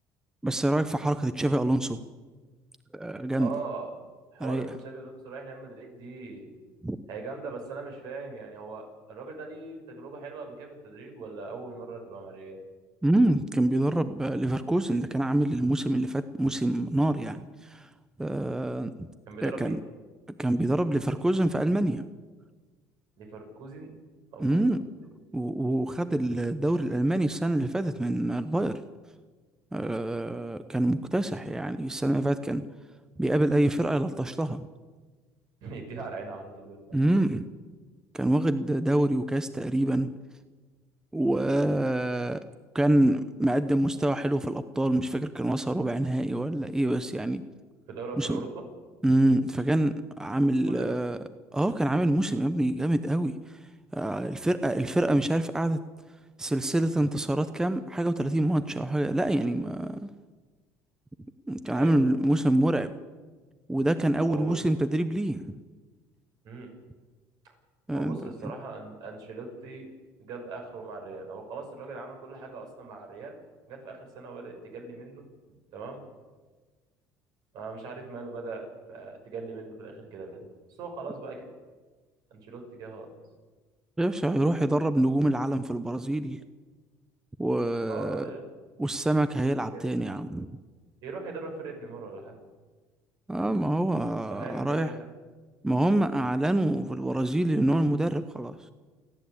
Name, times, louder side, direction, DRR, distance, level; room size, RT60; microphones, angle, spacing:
voice 1, 0.4-2.0 2.9-3.5 4.4-4.7 6.8-7.0 13.0-17.9 18.2-19.1 19.4-19.8 20.4-22.1 24.4-24.8 25.3-28.8 29.7-32.6 33.2-34.6 36.9-37.4 38.1-40.1 41.1-42.4 42.7-47.4 48.2-48.4 49.0-51.2 51.5-53.6 53.9-55.8 56.4-60.1 61.5-62.9 63.7-65.6 67.9-68.5 84.0-86.4 87.4-88.3 88.8-90.6 93.3-94.9 95.6-98.6, right 1 dB, 10° right, 12 dB, 0.8 m, -26 dB
voice 2, 3.1-3.9 4.3-6.5 7.1-12.6 19.3-19.8 23.2-23.9 24.3-24.6 35.6-37.2 47.9-48.6 50.7-51.0 61.7-62.0 64.3-64.6 66.4-66.7 67.9-69.9 70.2-73.3 73.7-75.2 75.7-76.0 77.5-80.5 80.8-81.4 82.3-83.1 87.9-88.4 89.7-89.8 91.0-92.3 94.3-95.1, right 3 dB, 70° right, 3 dB, 6.6 m, -40 dB
28.5 x 10.5 x 8.6 m, 1.4 s
cardioid pair, 110°, 7 cm